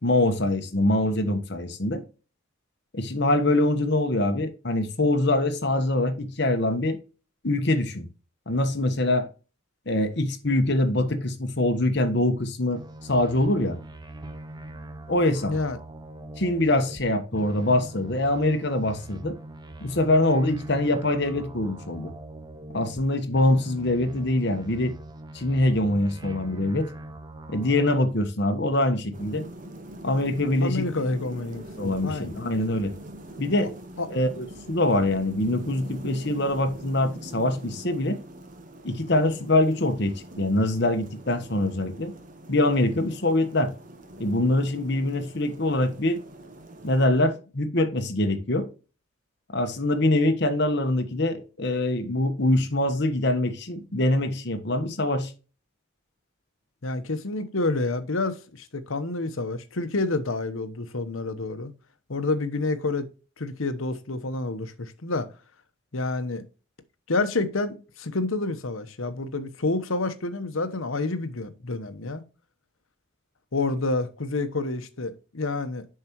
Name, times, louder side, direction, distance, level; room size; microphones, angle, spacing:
voice 1, 0.0-2.0 2.9-7.0 7.4-8.1 8.5-9.3 9.9-13.8 15.1-15.5 16.4-19.4 19.8-22.1 22.7-24.9 25.3-26.9 27.5-29.5 30.0-31.4 31.7-32.9 33.4-33.7 34.1-38.2 38.8-42.1 42.5-43.7 44.2-46.2 46.8-48.7 49.5-55.3, left 1 dB, 55° left, 1.2 m, -24 dB
sound 1, 12.7-17.0 17.3-23.0 23.3-27.9, right 1 dB, 20° right, 0.7 m, -41 dB
voice 2, 15.4-15.8 30.6-32.3 34.0-34.1 56.8-61.7 62.1-63.1 63.4-65.3 65.9-66.4 67.1-72.2 73.5-75.9, left 3 dB, 75° left, 1.0 m, -28 dB
sound 2, 29.1-47.1, right 1 dB, 40° right, 1.1 m, -43 dB
7.4 x 5.6 x 3.0 m
head